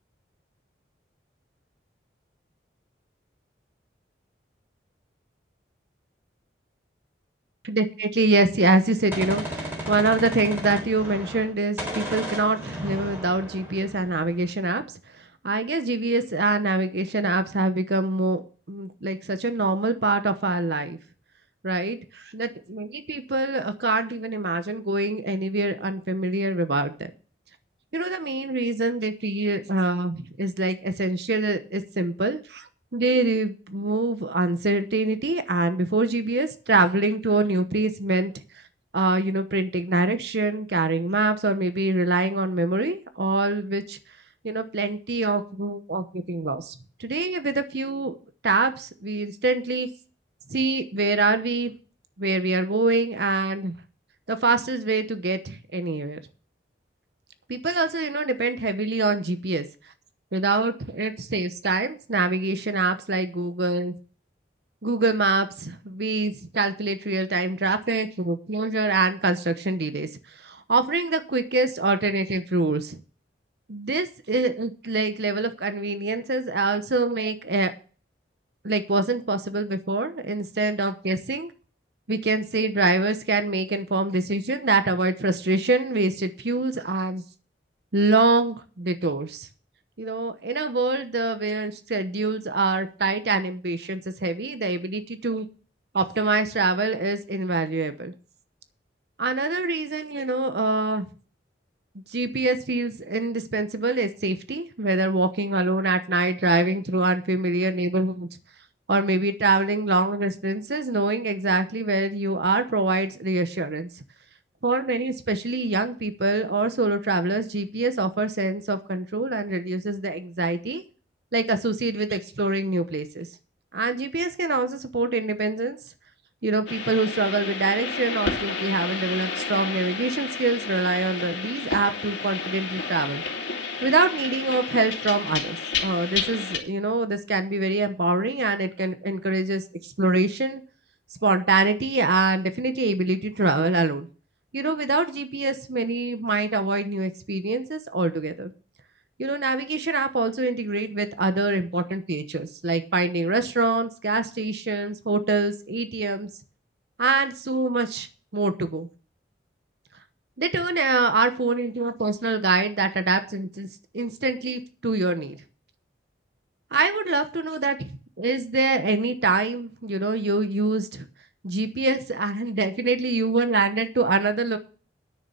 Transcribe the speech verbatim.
Definitely, yes. As you said, you know, one of the things that you mentioned is people cannot live without G P S and navigation apps. I guess G P S and navigation apps have become more mm, like such a normal part of our life, right? That many people uh, can't even imagine going anywhere unfamiliar about them. You know, the main reason they feel uh, is like essential i- is simple. They remove uncertainty, and before G P S, traveling to a new place meant, uh, you know, printing direction, carrying maps, or maybe relying on memory, all which, you know, plenty of room of getting lost. Today, with a few taps, we instantly see where are we, where we are going, and the fastest way to get anywhere. People also, you know, depend heavily on G P S. Without it saves times. Navigation apps like Google, Google Maps, Waze calculate real-time traffic, road closure, and construction delays, offering the quickest alternative routes. This is, like level of conveniences also make uh, like wasn't possible before. Instead of guessing, we can say drivers can make informed decisions that avoid frustration, wasted fuels, and long detours. You know, in a world uh, where schedules are tight and impatience is heavy, the ability to optimize travel is invaluable. Another reason, you know, uh, G P S feels indispensable is safety, whether walking alone at night, driving through unfamiliar neighborhoods, or maybe traveling long distances, knowing exactly where you are provides reassurance. For many, especially young people or solo travelers, G P S offers sense of control and reduces the anxiety like associated with exploring new places. And G P S can also support independence. You know, people who struggle with direction or simply haven't developed strong navigation skills rely on the, these apps to confidently travel without needing of help from others. Uh, this is, you know, this can be very empowering and it can encourages exploration, spontaneity, and definitely ability to travel alone. You know, without G P S, many might avoid new experiences altogether. You know, navigation app also integrate with other important features like finding restaurants, gas stations, hotels, A T Ms, and so much more to go. They turn uh, our phone into a personal guide that adapts insist- instantly to your need. I would love to know that is there any time you know you used G P S and definitely you were landed to another location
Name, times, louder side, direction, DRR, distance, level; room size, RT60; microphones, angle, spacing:
voice 1, 7.7-14.8 15.4-18.4 18.7-21.0 21.6-26.9 27.9-38.3 38.9-44.0 44.4-48.1 48.4-49.9 50.5-51.7 52.2-53.8 54.3-56.2 57.5-59.7 60.3-63.9 64.8-70.1 70.4-73.0 73.7-77.7 78.6-81.5 82.1-87.2 87.9-89.5 90.0-95.5 95.9-98.1 99.2-101.1 102.1-108.3 108.9-113.9 114.6-120.8 121.3-123.3 123.7-125.8 126.4-133.2 133.8-140.6 141.2-144.1 144.5-148.5 149.2-156.3 157.0-158.1 158.3-158.9 160.4-163.7 163.9-165.4 166.7-167.9 168.2-171.1 171.4-174.6, right 3 dB, 65° right, 11 dB, 1.0 m, -24 dB
Gunshot gunfire, 8.7-11.5 11.8-14.5, equal, 10° right, 3.9 m, -34 dB
sound 1, 126.7-136.6, left 5 dB, 80° left, 2.4 m, -31 dB
9.7 x 6.8 x 7.1 m, 0.36 s
head